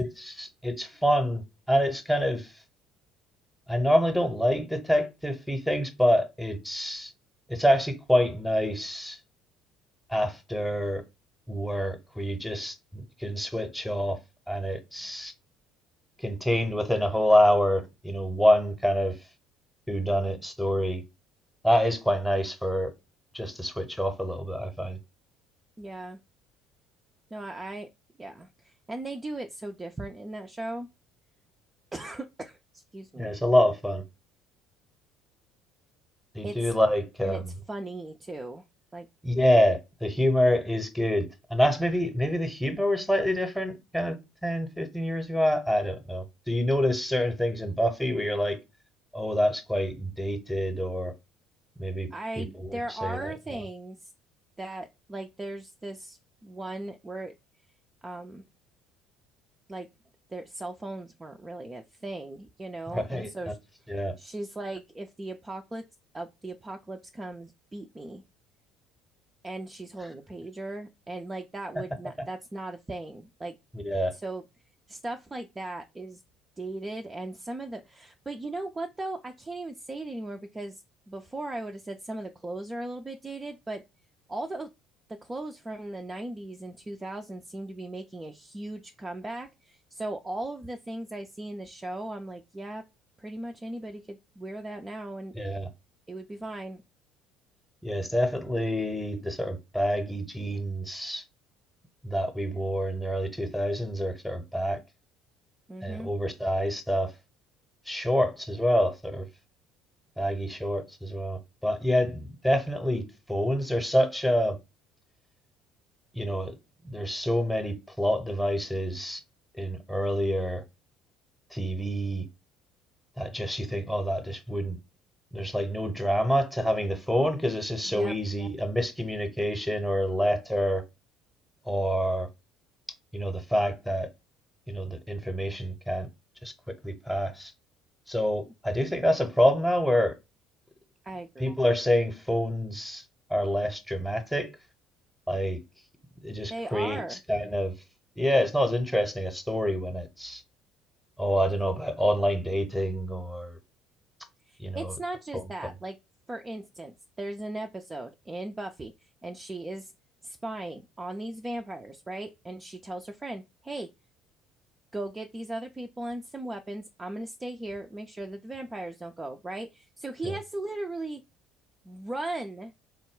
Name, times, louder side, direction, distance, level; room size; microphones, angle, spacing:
voice 1, 0.0-2.5 3.7-7.1 7.5-9.2 10.1-11.0 11.5-14.2 14.5-15.3 16.2-19.2 19.9-21.0 21.6-22.9 23.3-25.0 33.2-34.0 36.3-37.5 39.2-44.2 44.4-48.6 49.1-51.1 51.8-52.1 52.4-53.6 62.9-63.3 63.9-64.1 73.8-74.1 95.4-95.7 97.8-101.2 102.0-104.8 105.8-107.1 107.9-109.3 110.2-114.6 116.1-116.5 116.8-119.2 119.6-120.6 121.5-122.2 123.2-124.8 125.3-130.8 131.7-132.3 133.1-134.1 134.7-136.1 136.4-136.5 136.8-137.5 138.1-140.1 141.4-143.0 143.3-144.5 145.3-145.6 146.2-147.7 148.2-150.4 151.2-153.6 154.6-154.9 155.3-155.4 170.2-170.4, equal, ahead, 0.8 m, -27 dB
voice 2, 25.8-26.2 27.3-27.9 28.2-30.9 31.9-33.3 36.4-36.7 37.2-37.4 37.7-38.6 38.9-39.1 52.1-54.1 54.6-57.3 58.0-58.4 59.7-59.9 60.3-63.6 64.2-65.8 66.1-68.2 69.4-73.6 74.1-74.4 74.9-76.2 76.6-83.8 84.3-84.7 85.2-92.8 93.2-95.3 96.1-96.8 105.7-106.1 127.9-128.1 141.0-141.5 146.5-147.2 154.5-156.0 156.3-159.9 160.2-163.9 164.9-171.2 171.8-172.7, right 2 dB, 20° right, 0.3 m, -37 dB
3.7 x 2.2 x 3.6 m
figure-of-eight pair, 55°, 0 cm